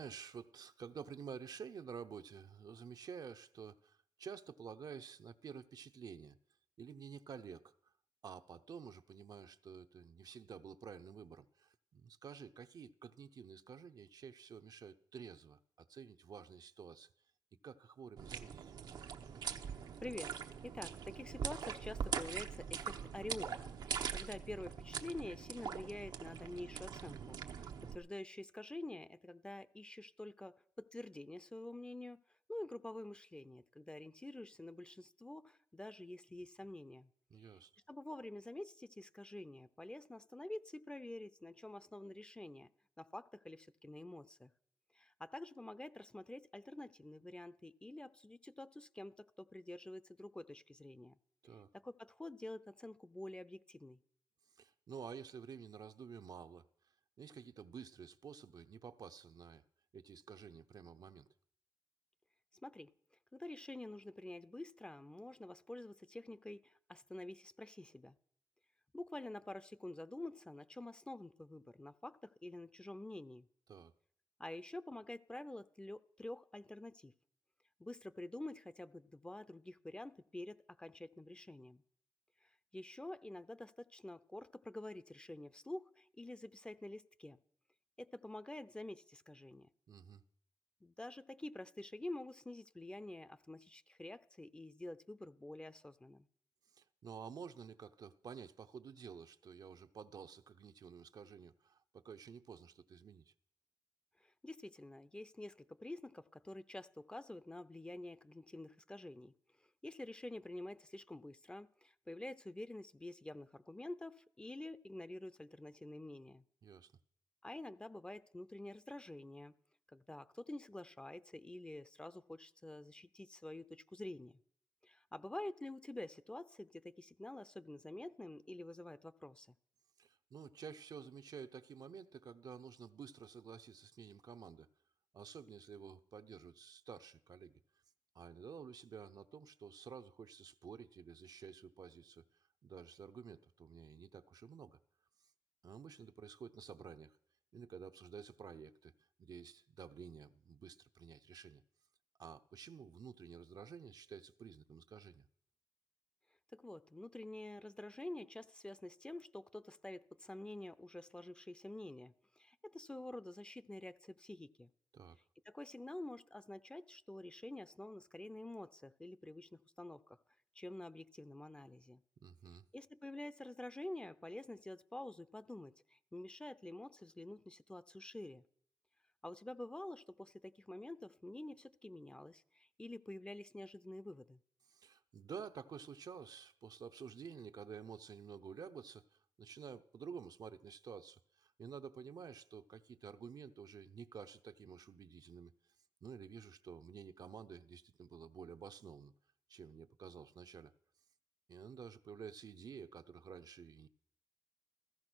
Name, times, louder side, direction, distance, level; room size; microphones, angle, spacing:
voice 1, 0.0-6.4 6.8-7.9 8.2-17.1 17.6-18.7 37.3-37.7 51.4-51.7 54.6-56.7 57.2-59.6 59.9-61.3 73.7-73.9 89.9-90.2 96.8-103.3 116.6-116.9 130.0-134.7 135.1-137.5 138.1-142.2 142.6-144.8 145.6-147.2 147.5-148.9 149.2-151.6 152.2-155.2 164.9-165.2 172.2-172.7 184.7-195.5 196.0-199.1 199.5-200.7 201.5-203.9, right 6 dB, 65° right, 0.8 m, -51 dB
sound 1, 18.2-28.0, right 7 dB, 85° right, 1.0 m, -43 dB
voice 2, 19.7-20.3 20.6-32.2 32.5-37.1 37.9-42.7 43.0-44.5 44.9-51.1 51.7-54.0 62.6-62.9 63.3-68.1 68.9-73.5 74.4-77.1 77.8-81.8 82.4-87.4 88.0-89.7 90.8-96.3 104.2-109.3 109.8-116.4 117.4-119.5 119.9-124.3 124.8-129.5 156.5-164.7 165.5-170.2 170.5-172.0 172.7-178.4 179.2-184.4, left 1 dB, 15° left, 0.7 m, -48 dB
15.5 x 15.0 x 6.2 m
cardioid pair, 100°, 7 cm